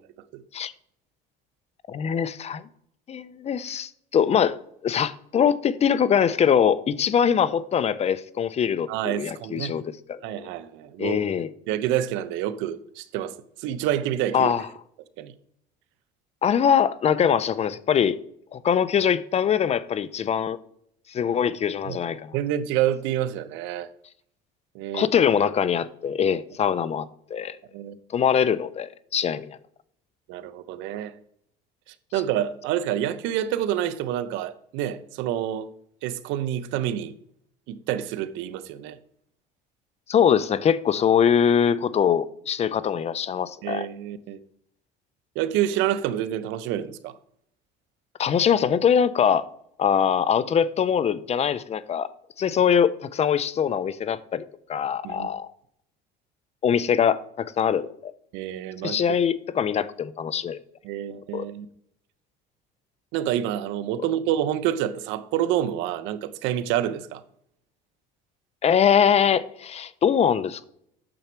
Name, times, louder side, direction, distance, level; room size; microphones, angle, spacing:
voice 1, 1.9-2.6 3.1-4.6 4.8-9.8 10.1-10.2 11.0-11.5 14.3-14.6 16.4-18.2 18.5-20.6 21.1-22.3 24.9-27.0 27.3-27.6 28.1-29.6 40.1-43.9 48.2-49.5 49.8-52.1 52.4-54.4 54.7-55.5 56.6-58.1 58.8-60.6 61.3-61.4 68.6-70.6, left 8 dB, 35° left, 0.6 m, -22 dB
voice 2, 8.9-9.8 10.2-11.2 11.7-13.3 13.6-14.5 15.2-15.3 21.9-22.0 22.3-23.9 24.7-25.1 27.7-28.0 30.3-31.1 32.1-35.7 36.0-37.1 37.7-39.0 43.6-44.4 45.3-47.2 55.0-55.3 58.3-59.2 60.8-61.7 63.1-67.2, right 11 dB, 80° right, 0.8 m, -28 dB
9.0 x 7.1 x 4.5 m
cardioid pair, 120°, 19 cm